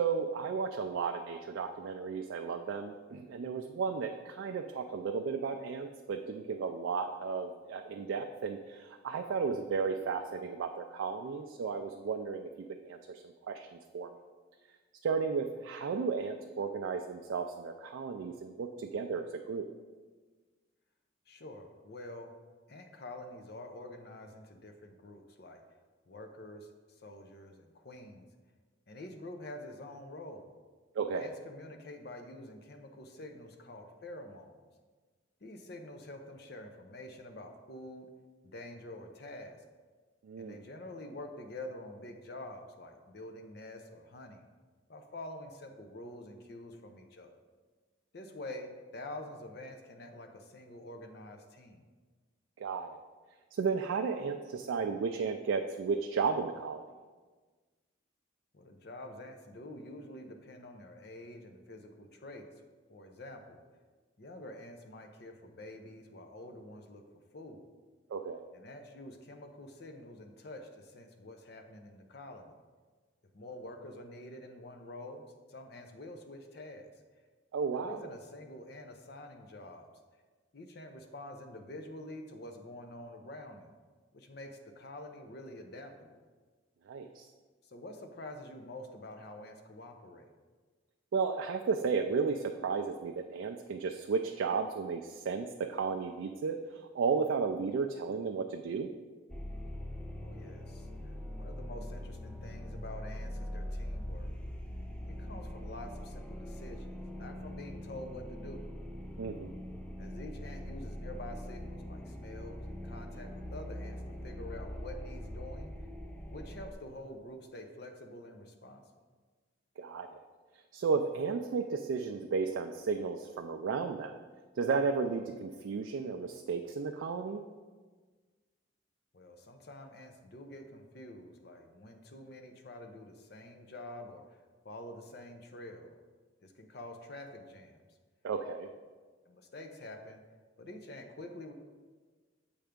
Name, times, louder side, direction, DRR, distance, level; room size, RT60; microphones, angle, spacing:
voice 1, 0.0-13.7 13.9-14.2 15.0-19.7 30.9-31.3 40.2-40.6 52.6-53.0 53.5-56.8 68.1-68.5 77.5-78.0 86.9-87.3 91.1-98.9 109.2-109.5 119.8-120.2 120.5-124.1 124.6-127.4 138.2-138.7, right 5 dB, 75° right, 5 dB, 0.3 m, -34 dB
voice 2, 21.3-22.3 22.7-25.6 26.1-26.7 27.0-28.3 28.9-30.5 31.2-34.6 35.4-38.1 38.4-39.6 40.4-44.5 44.9-47.3 48.1-51.8 58.5-62.5 62.9-63.6 64.2-67.0 67.3-67.7 68.5-72.5 73.3-76.9 77.7-79.9 80.5-83.8 84.1-86.2 87.6-90.3 100.2-104.3 105.1-108.7 110.0-115.7 116.3-118.8 129.1-136.0 136.4-137.8 139.3-140.2 140.6-141.5, left 1 dB, 50° left, 5 dB, 0.6 m, -47 dB
sound 1, 99.3-116.7, equal, 5° left, 0.3 m, -42 dB
7.1 x 3.4 x 5.1 m, 1.4 s
head